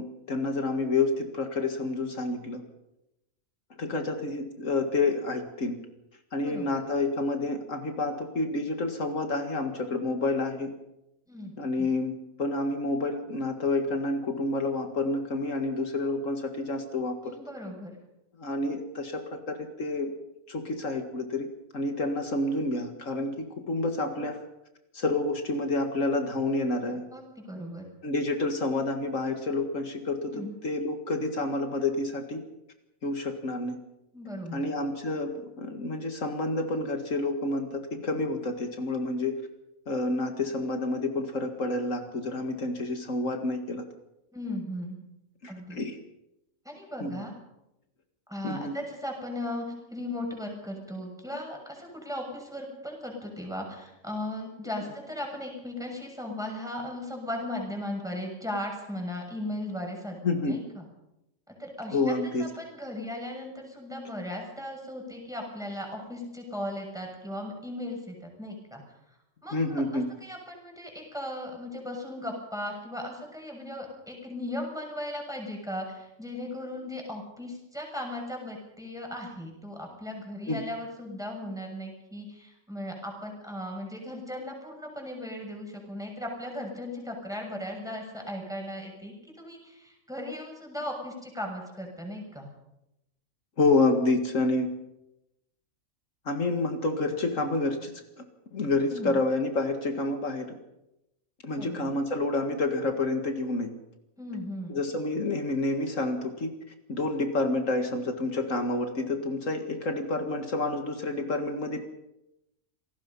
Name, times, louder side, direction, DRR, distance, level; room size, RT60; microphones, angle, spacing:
voice 1, 0.0-2.6 3.8-5.8 6.3-10.7 11.6-17.4 18.4-20.1 20.5-24.4 24.9-27.1 28.0-32.4 33.0-33.8 34.5-39.4 39.9-43.8 45.4-46.0 47.0-47.2 48.4-48.8 60.2-60.6 61.9-62.4 69.5-70.1 80.5-80.6 93.6-94.7 96.3-97.9 98.5-100.6 101.4-103.8 104.7-106.5 106.9-111.8, left 2 dB, 75° left, 5 dB, 2.3 m, -29 dB
voice 2, 6.4-6.8 11.3-11.5 11.8-11.9 17.3-17.9 27.1-27.9 30.3-30.6 34.1-34.7 44.3-45.0 45.5-45.8 46.6-47.3 48.3-60.8 61.5-68.8 69.4-92.5 98.9-99.2 101.6-102.0 104.2-104.8, left 1 dB, ahead, 1 dB, 6.7 m, -37 dB
27.0 x 19.0 x 5.5 m, 0.88 s
omnidirectional pair, 1.4 m